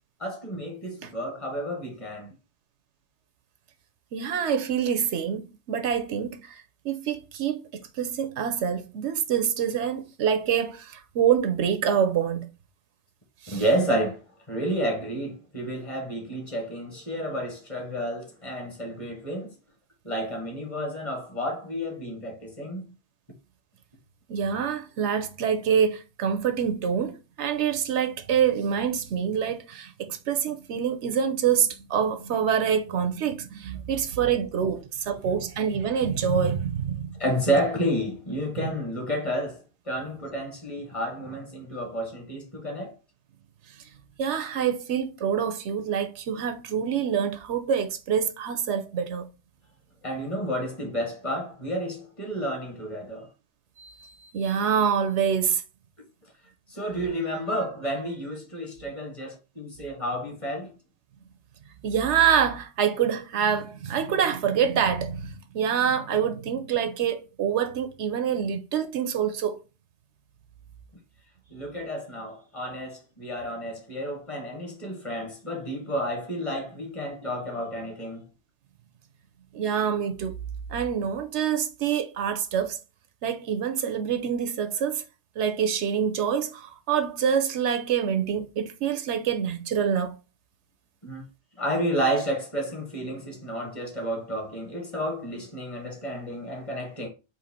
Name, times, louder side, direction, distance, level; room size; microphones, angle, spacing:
voice 1, 0.2-2.3 13.5-14.2 14.5-19.5 20.0-22.9 37.2-42.9 50.0-53.3 56.7-60.7 71.5-78.2 91.0-91.2 91.6-97.1, equal, 30° left, 1.4 m, -30 dB
voice 2, 4.1-12.5 13.4-13.6 24.3-37.1 38.6-38.7 44.2-49.3 53.8-55.6 61.8-69.6 79.5-80.4 80.7-82.8 83.2-85.0 85.4-90.2, right 8 dB, 90° right, 1.0 m, -26 dB
4.4 x 2.8 x 4.2 m
omnidirectional pair, 1.1 m